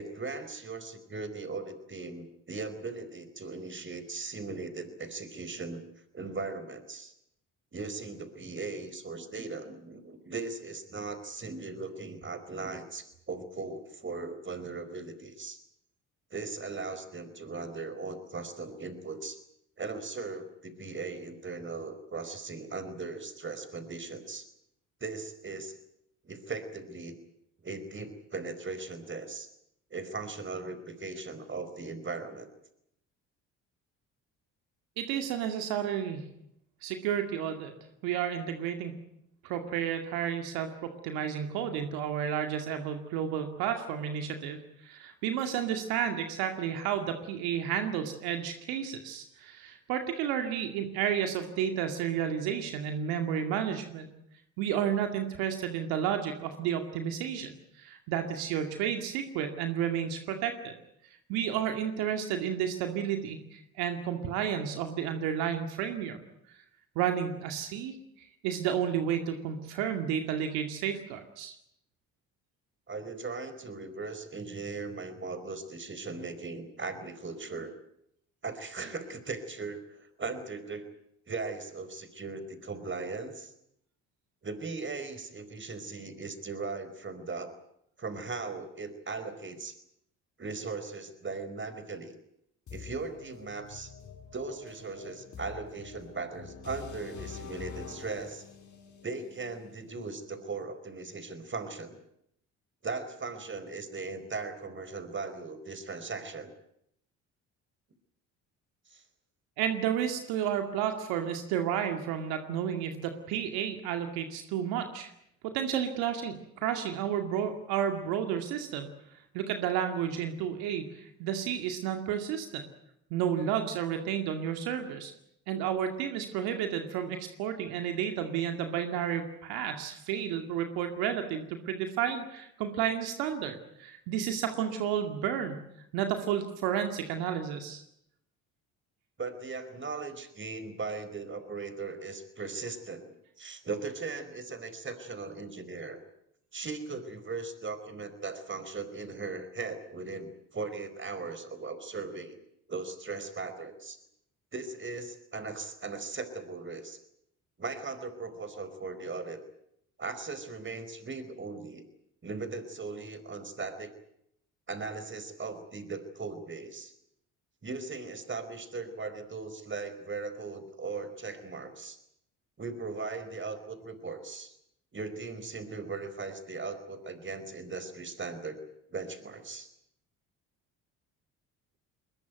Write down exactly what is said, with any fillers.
It grants your security audit team the ability to initiate simulated execution environments using the P A source data. This is not simply looking at lines of code for vulnerabilities. This allows them to run their own custom inputs and observe the P A internal processing under stress conditions. This is effectively a deep penetration test, a functional replication of the environment. It is a necessary security audit. We are integrating proprietary self optimizing code into our largest ever global platform initiative. We must understand exactly how the P A handles edge cases, particularly in areas of data serialization and memory management. We are not interested in the logic of the optimization. That is your trade secret and remains protected. We are interested in the stability and compliance of the underlying framework. Running a C is the only way to confirm data leakage safeguards. Are you trying to reverse engineer my model's decision making agriculture architecture under the guise of security compliance? The P A's efficiency is derived from the from how it allocates resources dynamically. If your team maps those resources allocation patterns under the simulated stress, they can deduce the core optimization function. That function is the entire commercial value of this transaction. And the risk to our platform is derived from not knowing if the P A allocates too much, potentially clashing, crashing our, bro- our broader system. Look at the language in two A. The C is non persistent. No logs are retained on your servers. And our team is prohibited from exporting any data beyond the binary pass fail report relative to predefined compliance standard. This is a controlled burn, not a full forensic analysis. But the acknowledged gain by the operator is persistent. doctor Chen is an exceptional engineer. She could reverse document that function in her head within forty-eight hours of observing those stress patterns. This is an, ac- an acceptable risk. My counterproposal for the audit: access remains read only, limited solely on static analysis of the, the code base, using established third-party tools like Veracode or checkmarks. We provide the output reports. Your team simply verifies the output against industry standard benchmarks.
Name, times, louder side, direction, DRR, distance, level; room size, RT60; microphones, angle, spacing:
voice 1, 0.0-5.9 6.1-7.1 7.7-15.6 16.3-19.4 19.8-24.5 25.0-25.8 26.2-27.2 27.6-29.5 29.9-32.5 72.9-77.7 78.4-80.9 81.3-83.5 84.4-87.5 88.0-89.8 90.4-92.2 92.7-93.9 94.3-98.5 99.0-102.0 102.8-106.5 108.9-109.0 139.2-146.0 146.5-152.4 152.7-154.0 154.5-157.0 157.6-159.4 160.0-161.8 162.2-163.9 164.7-166.9 167.6-172.0 172.6-174.5 174.9-178.6 178.9-179.7, right 4 dB, 30° right, 11 dB, 4.7 m, -38 dB
voice 2, 35.0-36.3 36.8-37.7 38.0-38.9 39.4-54.1 54.6-60.7 61.1-66.2 66.5-66.6 67.0-71.5 109.6-115.1 115.4-118.9 119.3-122.6 123.1-125.1 125.5-135.6 135.9-137.8, right 9 dB, 80° right, 6 dB, 2.3 m, -32 dB
sound 1, 92.7-100.5, left 6 dB, 50° left, 4.2 m, -47 dB
21.5 x 21.0 x 9.3 m, 0.75 s
supercardioid pair, 65°, 36 cm